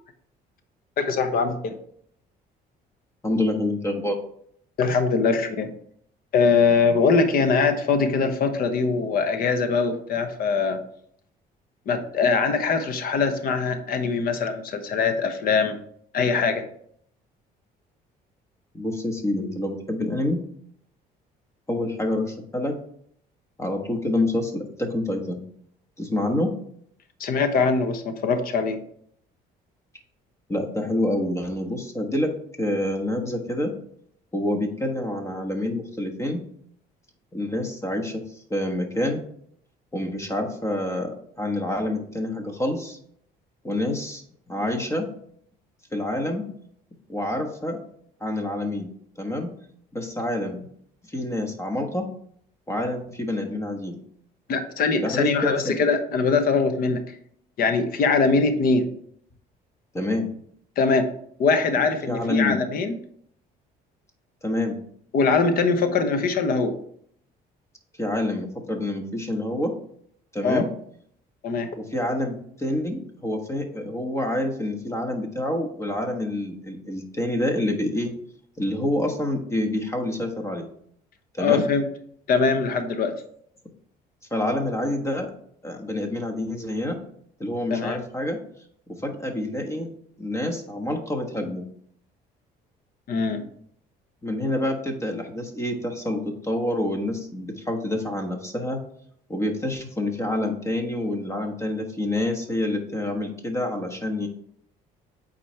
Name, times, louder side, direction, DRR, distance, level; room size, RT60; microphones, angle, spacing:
voice 1, 1.0-1.7 4.8-5.7 6.3-10.8 11.9-15.8 16.1-16.6 27.2-28.8 54.5-57.0 57.6-58.9 60.8-61.0 61.4-63.0 65.1-66.8 70.4-70.6 71.4-71.7 81.4-81.8 82.3-83.1 87.7-88.0 93.1-93.4, left 4 dB, 60° left, 8 dB, 1.1 m, -22 dB
voice 2, 3.2-4.2 18.7-20.4 21.7-22.8 23.6-25.4 26.0-26.6 30.5-32.3 32.6-33.7 34.3-36.4 37.3-38.2 38.5-39.2 39.9-43.0 43.6-44.2 44.5-45.1 45.9-46.5 47.1-47.8 48.2-48.9 49.2-49.5 49.9-50.7 51.1-52.1 52.7-54.0 55.0-55.8 59.9-60.3 62.1-62.6 64.4-64.8 68.0-69.7 70.3-70.7 71.8-78.1 78.6-80.7 81.3-81.7 84.3-85.3 85.6-87.0 87.4-88.4 88.9-89.9 90.2-91.6 94.2-98.8 99.3-104.3, left 1 dB, 15° left, 4 dB, 1.4 m, -27 dB
8.6 x 4.3 x 3.4 m, 0.65 s
cardioid pair, 110°, 17 cm